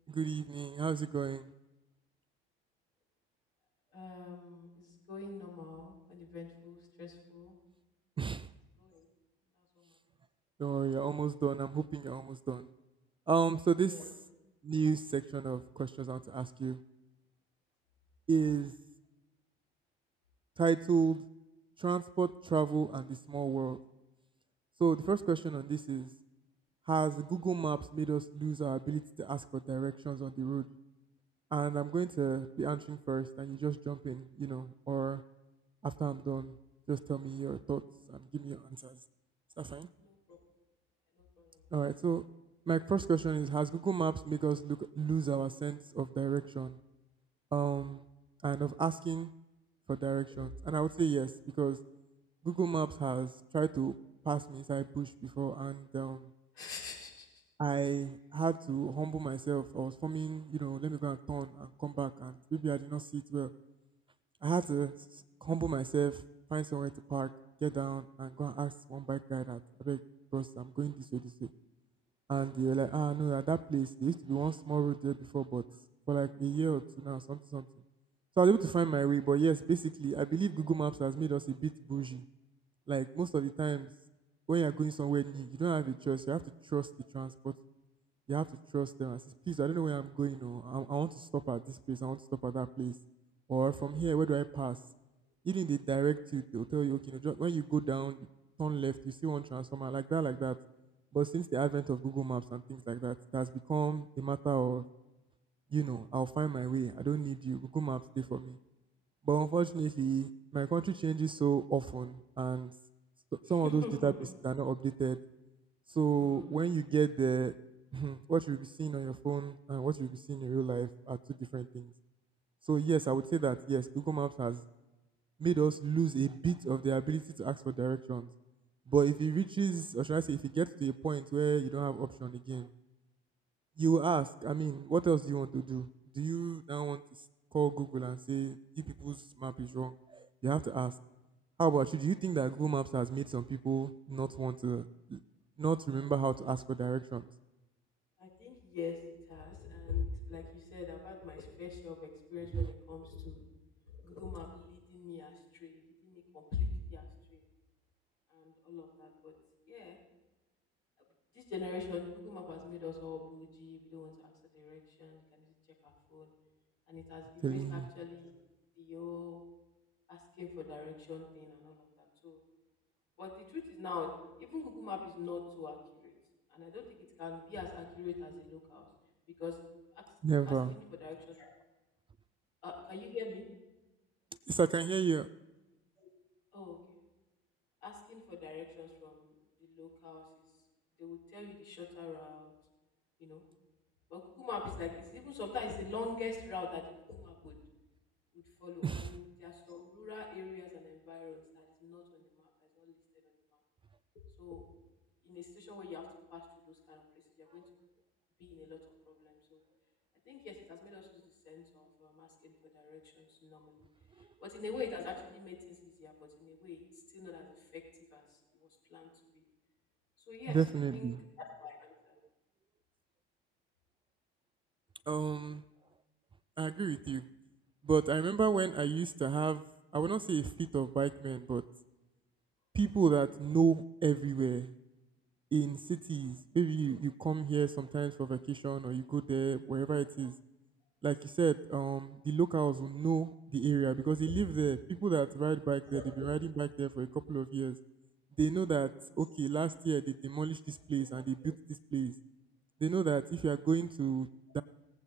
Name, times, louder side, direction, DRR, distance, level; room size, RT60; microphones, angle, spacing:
voice 1, 0.1-1.4 8.2-8.5 10.6-12.7 13.3-14.1 14.6-16.8 18.3-18.7 20.6-21.2 21.8-23.8 24.8-26.1 26.9-30.7 31.5-35.2 35.8-36.5 36.9-37.8 38.1-39.0 39.6-39.9 41.7-42.2 42.7-46.8 47.5-48.0 48.4-49.3 49.9-51.3 51.6-51.8 52.4-53.9 54.3-56.2 57.6-63.5 64.4-66.2 66.5-67.3 67.6-70.0 70.3-71.5 72.3-75.6 76.1-77.7 78.4-82.2 82.9-83.9 84.5-86.9 87.1-87.5 88.3-88.5 88.7-89.2 89.5-92.9 93.5-94.8 95.5-98.3 98.6-100.6 101.1-104.8 105.7-108.6 109.3-112.7 113.5-114.1 114.4-115.2 115.9-117.5 117.9-121.2 121.5-121.9 122.7-124.6 125.4-128.3 128.9-132.7 133.8-135.9 136.1-137.0 137.5-140.9 141.6-145.2 145.6-147.3 152.5-152.7 167.4-167.9 180.2-180.7 184.5-185.3 198.8-199.1 220.5-221.2 225.1-225.6 226.6-227.2 227.8-229.6 229.9-231.6 232.7-234.7 235.5-240.3 241.0-247.8 248.4-248.9 249.2-252.1 252.8-254.3 254.5-254.6, right 6 dB, 15° right, 14 dB, 0.3 m, -32 dB
voice 2, 3.9-7.5 8.8-9.1 9.8-9.9 13.8-14.1 40.0-40.4 41.2-41.6 50.3-50.4 56.5-57.3 113.5-114.1 116.2-116.8 148.2-149.0 149.3-153.4 154.0-155.3 155.6-157.0 157.3-157.4 158.3-159.3 159.7-160.0 161.3-164.3 164.5-165.5 165.8-166.3 166.9-168.3 168.8-169.4 170.1-172.4 173.2-174.1 174.4-176.1 176.5-176.9 177.2-178.9 179.4-179.6 180.5-181.5 182.6-183.4 186.0-186.1 186.5-186.8 187.8-189.3 189.7-190.4 191.0-192.5 193.2-193.4 194.1-196.8 197.1-197.5 198.6-202.5 202.8-202.9 204.4-204.6 205.2-206.0 206.3-207.0 207.4-207.7 208.4-208.8 209.1-209.6 210.2-213.8 214.4-216.8 217.1-217.8 218.1-218.2 218.9-219.1 219.3-219.4 220.3-220.6 220.9-221.1 221.6-222.1 245.9-246.3, left 5 dB, 75° left, -5 dB, 4.6 m, -44 dB
18.5 x 8.1 x 4.2 m, 1.0 s
hypercardioid pair, 60°, 31 cm